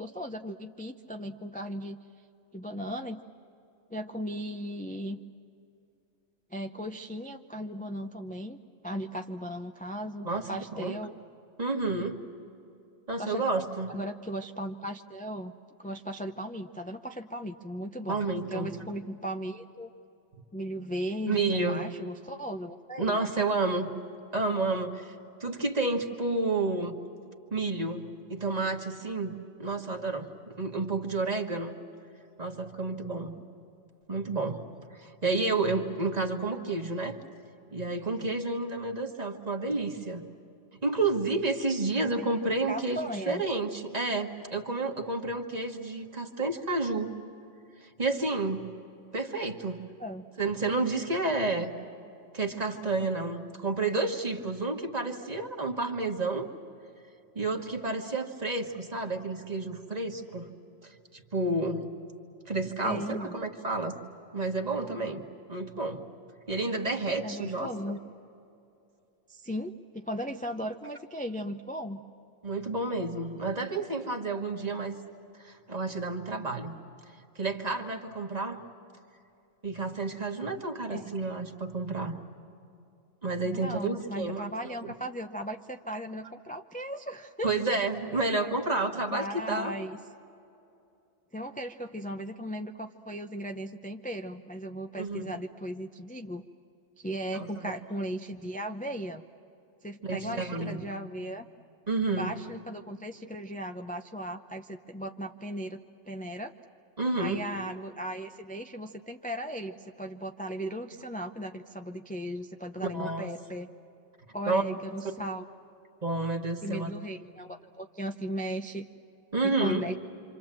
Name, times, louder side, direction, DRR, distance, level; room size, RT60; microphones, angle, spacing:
voice 1, 0.0-2.0 2.5-3.2 3.9-5.2 6.5-8.6 8.8-11.2 13.2-13.5 13.9-15.5 15.8-18.2 18.5-19.9 20.5-23.2 42.2-43.4 50.0-50.3 62.8-63.3 67.2-68.0 69.3-72.0 80.9-81.1 83.4-87.8 89.0-90.0 91.3-96.4 97.0-99.2 99.8-101.5 102.1-106.5 107.2-113.7 114.3-115.4 116.6-118.9 119.4-119.9, equal, 10° left, 4 dB, 0.5 m, -37 dB
voice 2, 10.2-10.9 11.6-12.2 13.1-13.9 18.1-18.9 21.3-21.9 23.0-23.9 24.3-25.1 25.4-26.9 27.5-31.7 32.4-33.3 34.1-34.6 34.9-37.2 37.7-40.2 40.8-43.0 43.3-47.1 47.8-48.7 49.1-49.8 50.4-51.8 52.3-56.5 57.3-60.5 60.8-61.9 62.5-64.0 64.3-65.2 65.5-66.0 66.5-68.0 72.4-74.9 75.4-76.7 77.3-78.6 79.6-82.2 83.2-84.5 84.8-84.9 87.4-89.7 95.0-95.3 97.3-97.7 100.0-100.8 101.9-102.3 107.0-107.4 112.8-113.3 114.5-114.6 116.0-116.9 119.3-119.9, right 3 dB, 35° right, 4 dB, 1.5 m, -30 dB
27.0 x 26.5 x 7.6 m, 2.7 s
omnidirectional pair, 1.2 m